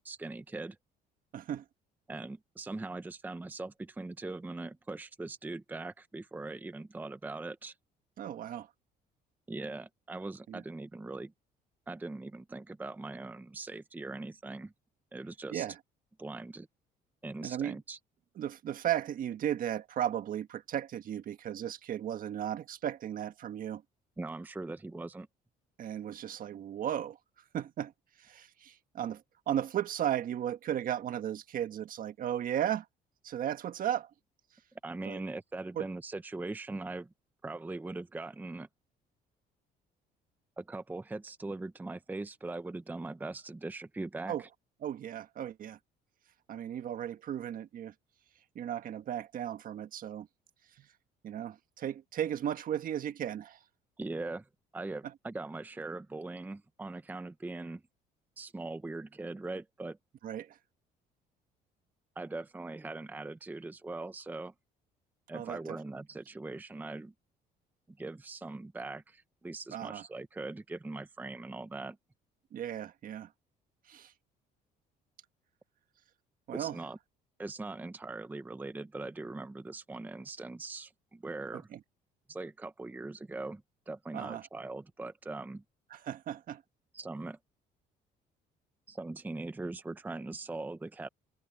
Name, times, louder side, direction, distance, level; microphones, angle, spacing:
voice 1, 0.0-0.8 2.1-7.7 9.5-11.3 11.9-14.7 15.1-15.7 16.2-16.7 17.2-18.0 24.2-25.3 34.8-37.1 37.4-38.7 40.6-44.5 54.0-54.5 54.7-57.8 58.4-60.0 62.2-64.5 65.3-67.1 67.9-72.0 76.5-77.0 77.4-81.7 82.3-85.6 86.9-87.4 88.9-91.1, right 2 dB, 10° right, 0.7 m, -41 dB
voice 2, 1.3-1.6 8.2-8.7 10.5-10.6 15.5-15.8 17.4-17.8 18.4-23.8 25.8-27.2 27.5-27.9 28.2-32.9 33.2-34.1 35.0-35.2 35.7-35.9 44.3-44.4 44.8-45.8 46.5-47.9 48.5-50.3 50.8-50.9 51.2-53.6 55.0-55.1 60.2-60.6 65.3-65.8 69.7-70.0 72.5-73.3 73.9-74.1 76.5-76.8 81.5-81.8 84.1-84.4 85.9-86.6, right 10 dB, 55° right, 1.5 m, -35 dB
cardioid pair, 110°, 17 cm